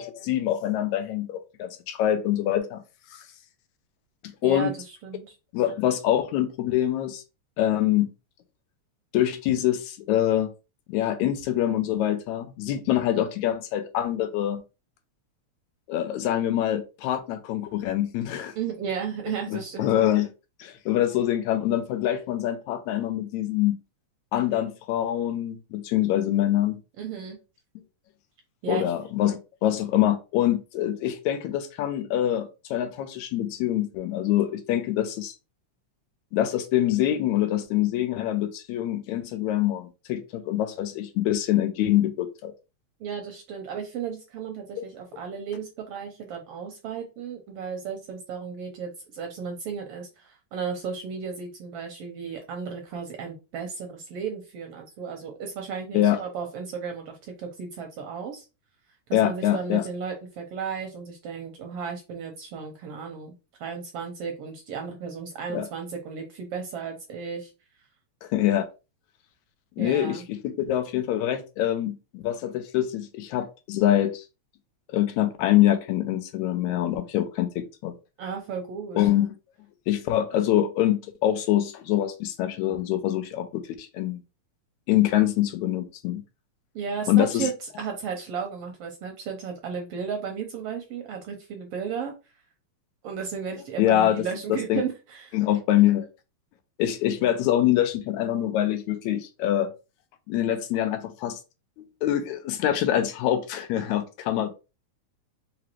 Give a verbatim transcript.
sieben aufeinander hängt, auch die ganze Zeit schreit und so weiter. Und ja, das stimmt. Was auch ein Problem ist, ähm, durch dieses äh, ja, Instagram und so weiter, sieht man halt auch die ganze Zeit andere, äh, sagen wir mal, Partnerkonkurrenten. Ja, ja, das stimmt. Äh, wenn man das so sehen kann. Und dann vergleicht man seinen Partner immer mit diesen anderen Frauen bzw. Männern. Mhm. Ja, oder was, was auch immer. Und äh, ich denke, das kann äh, zu einer toxischen Beziehung führen. Also ich denke, dass es dass das dem Segen oder dass dem Segen einer Beziehung Instagram und TikTok und was weiß ich ein bisschen entgegengewirkt hat. Ja, das stimmt. Aber ich finde, das kann man tatsächlich auf alle Lebensbereiche dann ausweiten, weil selbst wenn es darum geht, jetzt, selbst wenn man Single ist und dann auf Social Media sieht zum Beispiel, wie andere quasi ein besseres Leben führen als du, also ist wahrscheinlich nicht ja. so, aber auf Instagram und auf TikTok sieht es halt so aus, dass ja, man sich ja, dann ja. mit den Leuten vergleicht und sich denkt, oha, ich bin jetzt schon, keine Ahnung, dreiundzwanzig und die andere Person ist einundzwanzig ja. und lebt viel besser als ich. Ja. Nee, ja. ich, ich gebe dir da auf jeden Fall recht. Ähm, was tatsächlich lustig ist, ich habe seit äh, knapp einem Jahr kein Instagram mehr und auch ich habe auch kein TikTok. Ah, voll gut. Und ich also und auch so sowas wie Snapchat und so versuche ich auch wirklich in, in Grenzen zu benutzen. Ja, und Snapchat hat es halt schlau gemacht, weil Snapchat hat alle Bilder, bei mir zum Beispiel, hat richtig viele Bilder und deswegen werde ich die App ja, nie löschen das können. Ding auch bei mir. Ich, ich werde es auch nie löschen können, einfach nur, weil ich wirklich äh, in den letzten Jahren einfach fast äh, Snapchat als Haupt, Hauptkamera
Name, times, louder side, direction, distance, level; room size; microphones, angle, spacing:
voice 1, 0.0-2.8 3.1-3.2 4.2-4.7 5.5-7.2 7.6-8.1 9.1-10.5 10.9-14.6 15.9-18.5 19.3-20.3 20.6-23.7 24.3-26.8 28.7-35.3 36.3-42.5 44.8-44.9 55.9-56.2 59.1-59.8 65.5-65.7 68.2-68.7 69.8-74.2 74.9-77.9 79.0-79.3 79.9-84.2 84.9-86.2 87.1-87.5 93.8-94.8 95.3-96.1 96.8-99.7 100.3-101.4 101.8-104.5, left 12 dB, 80° left, 2.0 m, -25 dB
voice 2, 4.4-5.3 18.6-19.9 27.0-27.4 28.6-28.9 43.0-58.4 59.2-63.3 63.6-67.5 69.8-70.3 78.2-79.0 86.7-92.1 93.0-95.4, right 6 dB, 75° right, 1.4 m, -34 dB
5.0 x 3.0 x 2.9 m
omnidirectional pair, 3.3 m